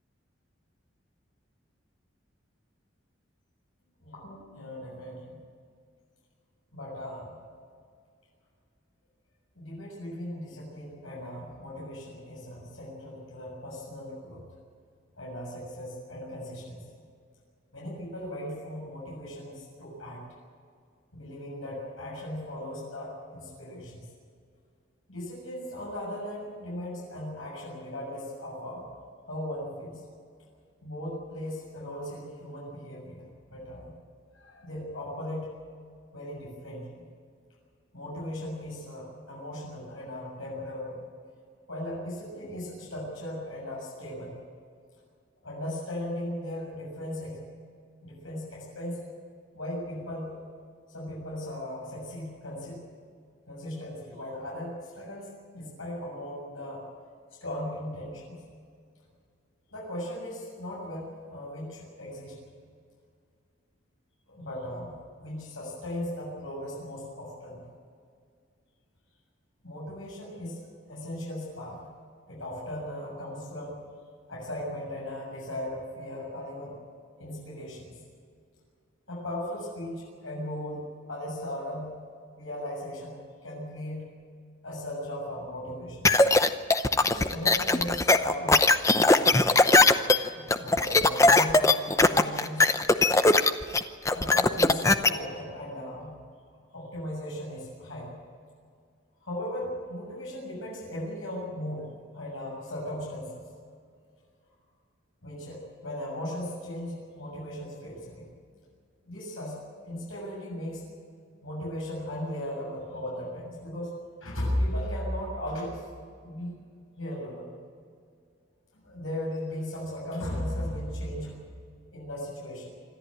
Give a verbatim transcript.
Yeah, definitely. But uh, debates between discipline and uh, motivation is uh, central to the personal growth and uh, success and consistency. Many people wait for motivations to act, believing that action follows the inspirations. Discipline, on the other hand, demands an action regardless of uh, how one feels. Both plays roles in human behavior, but uh, they operate very differently. Motivation is uh, emotional and uh, temporary, while uh, discipline is structured and uh, stable. Understanding their difference, ex- difference explains why people, some people uh, succeed consi- consistently, while others struggles despite among the strong intentions. The question is not where uh, which exists, but uh, which sustains the progress most often. Motivation is essential spark. It often uh, comes from excitement and uh, desire, fear, or even inspirations. A powerful speech, a goal, or a sudden realization can create a surge of uh, motivation. This energy is often overlooked, but uh, without uh, motivations, effort feels low and uh, optimization is high. However, motivation depends heavily on mood and uh, circumstances, which uh, when emotions change, motivations fades away. This sus- instability makes motivation unreliable over the times because people cannot always be reliable. There will be some circumstances will change in the situation.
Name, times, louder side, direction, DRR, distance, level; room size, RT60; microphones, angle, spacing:
voice 1, 4.0-5.4 6.7-7.4 9.6-14.4 15.2-16.8 17.7-20.2 21.1-24.0 25.1-28.9 29.3-30.0 30.8-33.2 33.5-33.9 34.3-35.5 36.1-37.1 37.9-41.0 41.7-44.3 45.4-47.4 48.0-49.0 49.5-50.4 50.9-52.8 53.5-55.3 55.5-56.8 57.4-58.3 59.7-62.4 64.3-64.9 65.2-67.6 69.6-71.8 72.3-73.8 74.3-76.8 77.2-78.0 79.1-80.8 81.1-81.9 82.4-84.1 84.6-86.2 87.0-88.7 89.0-89.3 90.3-92.7 94.1-96.2 96.7-98.1 99.2-101.9 102.1-103.3 105.2-108.2 109.1-110.9 111.4-113.9 114.2-115.8 116.2-116.5 117.0-117.5 118.8-121.4 121.9-122.7, left 1 dB, 80° left, -4 dB, 7.2 m, -37 dB
sound 1, 86.1-95.1, left 2 dB, 15° left, 0.7 m, -20 dB
25.5 x 14.0 x 8.8 m, 2.1 s
head